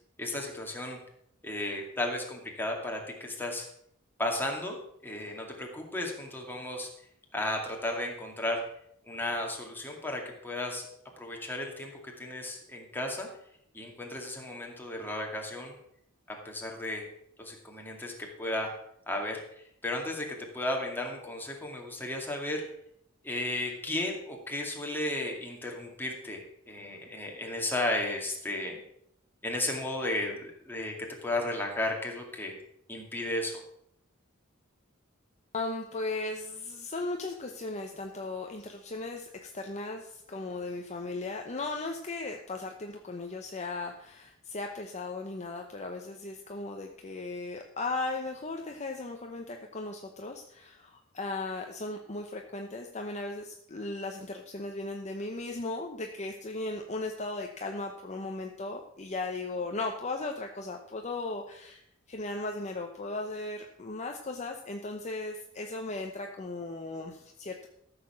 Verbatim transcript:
esta situación eh, tal vez complicada para ti que estás pasando. Eh, no te preocupes, juntos vamos a tratar de encontrar una solución para que puedas aprovechar el tiempo que tienes en casa y encuentres ese momento de relajación a pesar de los inconvenientes que pueda haber. Pero antes de que te pueda brindar un consejo, me gustaría saber eh, quién o qué suele interrumpirte eh, en, esa, este, en ese modo de, de que te puedas relajar. ¿Qué es lo que impide eso? Um, pues son muchas cuestiones, tanto interrupciones externas como de mi familia. No, no es que pasar tiempo con ellos sea, sea pesado ni nada, pero a veces sí es como de que, ay, mejor deja eso, mejor vente acá con nosotros. Uh, son muy frecuentes. También a veces las interrupciones vienen de mí mismo, de que estoy en un estado de calma por un momento y ya digo, no, puedo hacer otra cosa, puedo generar más dinero, puedo hacer más cosas. Entonces eso me entra como cierto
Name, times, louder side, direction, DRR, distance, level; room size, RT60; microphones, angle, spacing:
voice 1, 0.2-1.0 1.4-3.7 4.2-6.9 7.3-8.6 9.1-10.8 11.2-11.9 12.2-13.3 13.7-15.8 16.4-17.1 17.4-18.7 19.1-19.4 19.8-20.3 20.5-22.6 23.2-26.4 26.7-28.8 29.4-30.9 31.2-32.6 32.9-33.6, left 1 dB, 10° left, 0 dB, 2.2 m, -34 dB
voice 2, 35.5-61.8 62.1-67.7, left 2 dB, 35° left, 3 dB, 0.9 m, -37 dB
13.5 x 6.9 x 6.0 m, 0.72 s
head